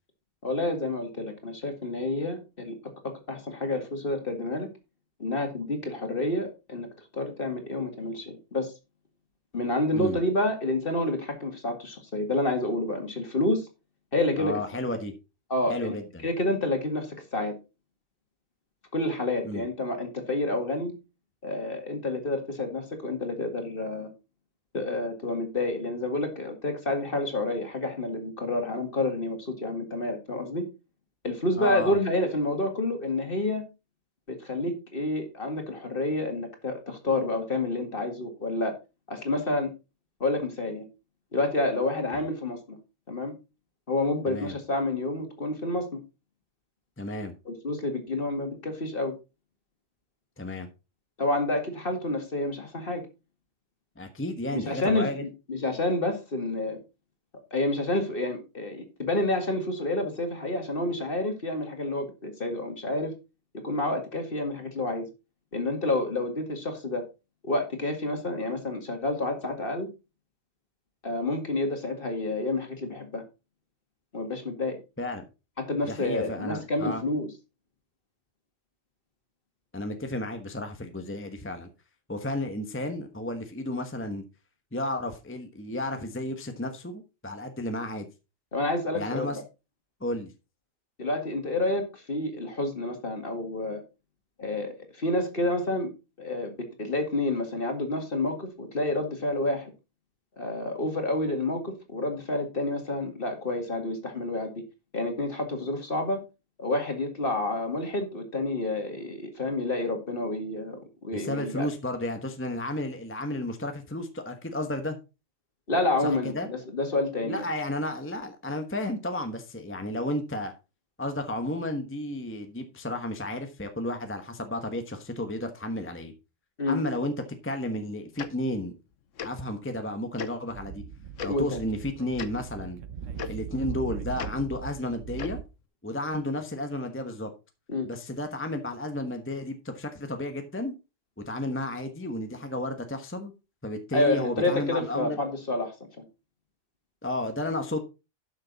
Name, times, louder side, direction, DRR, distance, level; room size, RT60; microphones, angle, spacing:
voice 1, 0.4-2.8 3.0-4.7 5.2-6.9 7.1-8.7 9.5-13.7 14.1-14.6 15.5-15.9 16.2-17.5 18.9-20.9 21.4-24.1 24.7-30.6 31.2-33.6 34.3-38.7 39.1-39.7 40.2-40.9 41.3-42.8 43.1-43.3 43.9-46.0 47.5-49.1 51.2-53.0 54.5-56.8 57.5-63.1 63.6-65.1 65.5-67.0 67.4-69.9 71.0-73.2 74.1-74.8 75.6-77.3 88.5-89.3 91.0-93.8 94.4-95.9 96.2-99.7 100.4-104.6 104.9-106.2 106.6-111.7 115.7-117.5 126.6-126.8 131.3-131.6 137.7-137.9 143.9-146.0, left 2 dB, 40° left, 5 dB, 2.2 m, -29 dB
voice 2, 14.4-15.1 15.7-16.3 19.4-19.6 31.6-32.0 42.1-42.2 44.3-44.5 47.0-47.3 50.4-50.7 54.0-55.2 75.0-75.2 75.8-77.0 79.7-81.7 82.1-84.2 84.7-88.1 88.9-89.4 90.0-90.3 111.1-115.0 116.0-116.5 117.2-120.5 121.0-126.1 126.7-128.7 129.2-130.8 131.2-132.8 133.3-135.4 135.8-137.3 137.8-140.7 141.2-143.3 143.6-145.2 147.0-147.8, left 1 dB, 10° left, 6 dB, 1.0 m, -32 dB
Tick-tock, 128.2-128.3 129.2-129.3 130.2-130.3 131.2-131.3 132.1-132.3 133.2-133.3 134.2-134.3 135.2-135.4, left 7 dB, 70° left, 1.3 m, -34 dB
Speech / Wind, 130.5-135.4, right 7 dB, 70° right, 1.1 m, -39 dB
11.5 x 6.5 x 4.0 m, 0.29 s
omnidirectional pair, 1.4 m